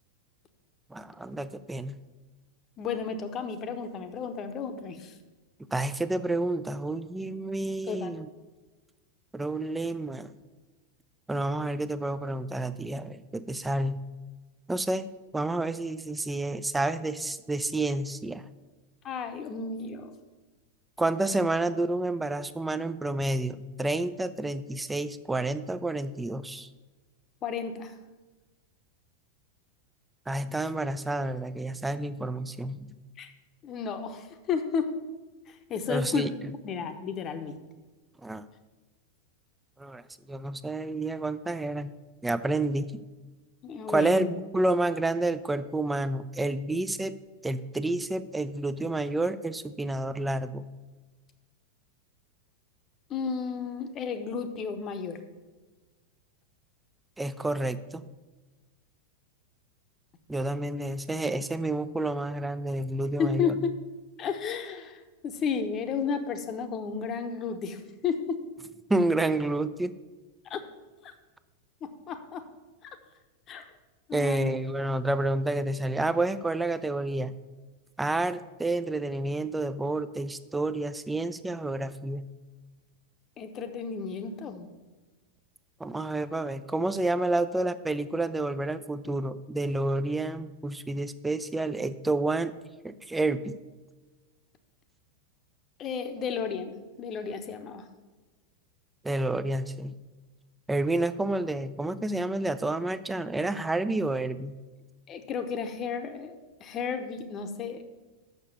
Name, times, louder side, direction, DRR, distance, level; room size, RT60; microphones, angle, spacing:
voice 1, 0.9-2.0 5.7-8.3 9.3-10.3 11.3-14.0 14.7-15.1 15.3-18.4 21.0-26.7 30.3-32.9 35.9-36.5 38.2-38.4 39.8-40.0 40.3-41.9 42.2-42.9 43.9-47.1 47.4-50.7 57.2-58.1 60.3-63.6 68.9-69.9 74.1-77.4 78.0-82.3 85.8-92.5 92.8-93.6 99.0-99.9 100.7-104.5, right 2 dB, 10° right, 13 dB, 0.4 m, -29 dB
voice 2, 2.8-5.1 7.9-8.1 19.0-20.2 27.4-27.9 33.2-33.3 33.6-35.0 35.5-37.5 43.6-44.3 53.1-55.2 63.2-63.8 64.2-68.5 70.5-70.7 71.0-71.1 71.8-72.5 72.8-72.9 73.5-73.7 74.1-74.5 83.4-84.7 95.8-97.9 105.1-107.8, left 6 dB, 30° left, 8 dB, 0.9 m, -33 dB
6.7 x 6.5 x 7.1 m, 1.2 s
figure-of-eight pair, 90°, 0 cm